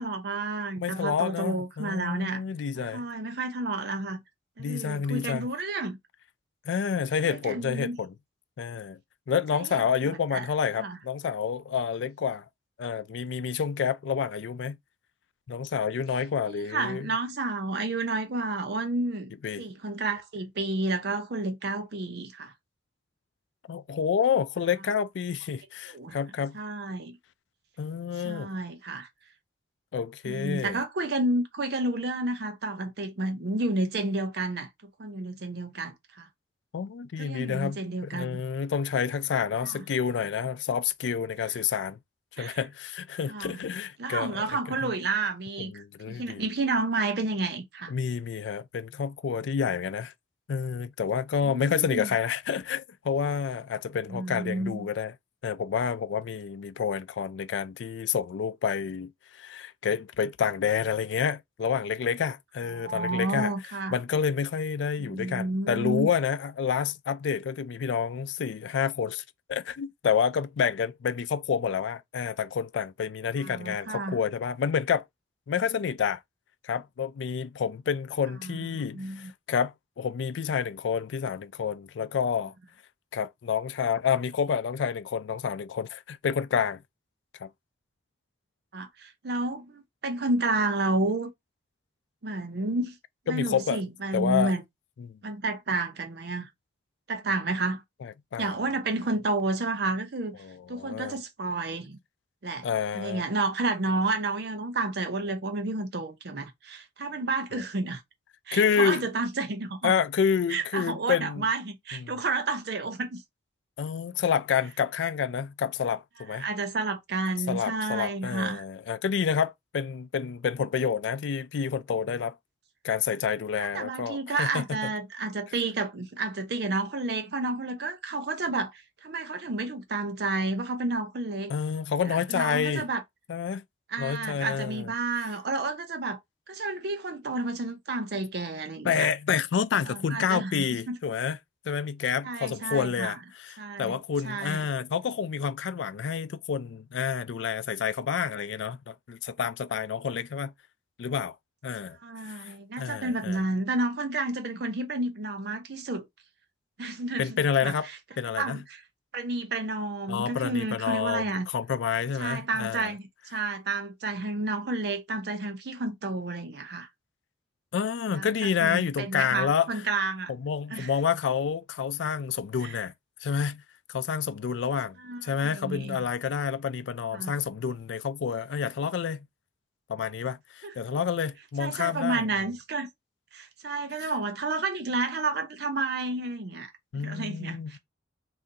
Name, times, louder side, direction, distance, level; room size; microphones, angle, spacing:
voice 1, 0.0-2.4 2.7-4.2 4.6-6.0 7.2-8.0 9.5-9.8 10.3-10.5 10.8-11.0 16.5-19.3 19.6-22.5 25.9-26.2 26.5-27.2 28.2-29.1 30.3-34.7 35.0-36.3 37.2-38.4 39.6-39.8 42.4-42.6 43.3-43.6 44.0-47.9 51.4-52.1 54.1-54.8 62.7-64.0 65.0-66.1 73.4-74.2 78.4-79.3 88.7-91.3 92.2-92.9 93.3-94.6 95.2-96.5 97.1-97.8 98.4-100.4 100.7-102.0 102.4-102.7 102.9-108.0 108.5-109.9 110.5-113.2 116.4-118.6 123.6-131.5 132.1-133.0 133.9-136.2 136.5-139.1 139.9-141.0 142.2-143.1 143.6-144.0 144.2-144.7 152.0-156.1 156.8-157.7 158.4-158.8 159.1-161.5 162.2-166.9 168.1-168.3 168.6-170.3 170.7-170.9 172.6-172.7 175.0-176.0 177.1-177.3 180.6-180.7 181.6-182.9 183.3-186.7 187.0-187.8, right 2 dB, 60° right, 0.6 m, -31 dB
voice 2, 0.8-3.1 4.6-5.5 6.7-8.1 8.6-9.0 9.3-12.5 12.8-14.8 15.5-17.2 19.4-19.6 23.7-26.6 27.8-28.5 29.9-30.8 36.7-42.0 42.3-44.9 45.6-46.5 47.9-50.1 50.5-55.2 55.4-63.5 63.9-69.2 69.5-75.1 75.5-76.2 76.6-82.5 83.1-86.8 87.4-87.5 93.3-93.8 94.1-94.6 95.0-95.2 98.0-98.6 100.4-101.2 102.6-103.2 107.5-107.6 108.5-109.0 109.8-111.5 111.9-112.1 113.8-116.5 117.5-122.4 122.8-124.9 131.5-132.9 133.3-133.6 134.0-134.9 138.8-141.4 141.7-150.5 151.0-151.3 151.6-152.0 152.3-153.4 157.2-157.9 158.2-158.6 160.1-162.9 167.7-169.8 170.3-172.9 173.2-173.6 173.9-175.0 175.2-179.3 179.9-182.3 184.0-184.1 186.9-187.8, left 7 dB, 80° left, 0.3 m, -29 dB
2.7 x 2.6 x 3.7 m
head